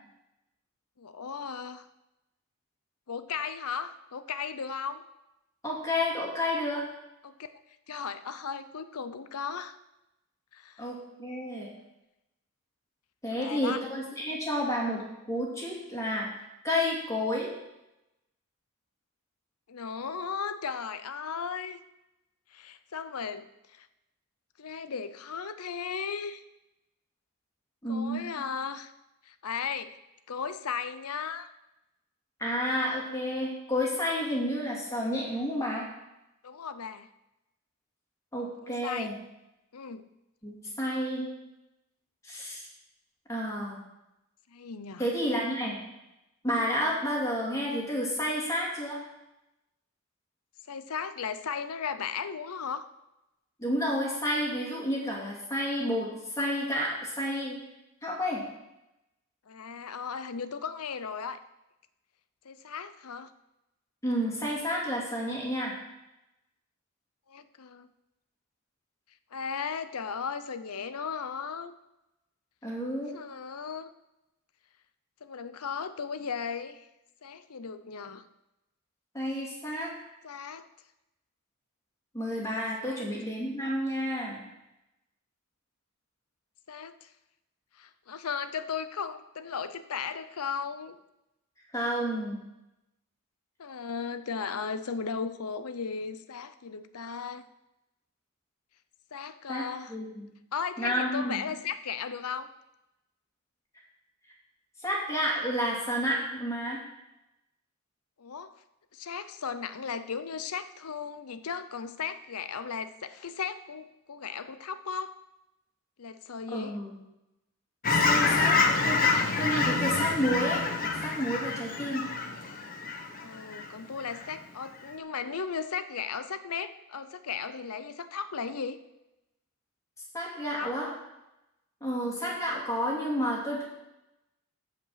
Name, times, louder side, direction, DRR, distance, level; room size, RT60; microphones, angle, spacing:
voice 1, 1.0-1.9 3.1-5.0 7.2-7.5 7.9-9.8 10.5-10.9 13.3-13.8 19.7-21.8 22.5-23.4 23.7-23.9 24.6-26.4 27.9-28.9 29.3-30.0 30.3-31.5 36.4-37.1 38.6-39.1 39.7-40.0 44.5-45.1 50.7-52.9 59.5-61.4 62.4-63.3 67.3-67.9 69.3-71.7 73.1-73.9 75.2-76.9 77.2-78.2 80.2-80.7 82.8-83.0 86.7-87.1 87.8-91.0 93.6-97.5 99.1-99.9 100.5-102.5 108.2-108.5 108.9-115.1 116.0-116.8 123.2-128.8 130.6-131.0, left 6 dB, 80° left, 12 dB, 0.7 m, -36 dB
voice 2, 5.6-6.8 10.8-11.7 13.2-15.0 15.3-16.3 16.6-17.5 27.8-28.4 32.4-35.8 38.3-39.1 40.4-41.2 42.2-42.7 43.3-43.8 45.0-45.8 46.4-49.0 53.6-57.6 58.0-58.4 64.0-65.7 72.6-73.2 79.1-79.9 82.1-84.4 91.7-92.4 99.5-99.6 99.9-100.3 100.8-101.4 104.8-106.8 116.5-117.0 117.9-118.6 118.8-119.1 119.4-122.1 130.1-130.9 131.8-133.6, equal, 15° left, -4 dB, 2.6 m, -30 dB
Fowl / Chirp tweet, 117.8-123.7 124.1-124.3, left 4 dB, 40° left, 1.0 m, -27 dB
14.5 x 5.2 x 5.7 m, 0.92 s
head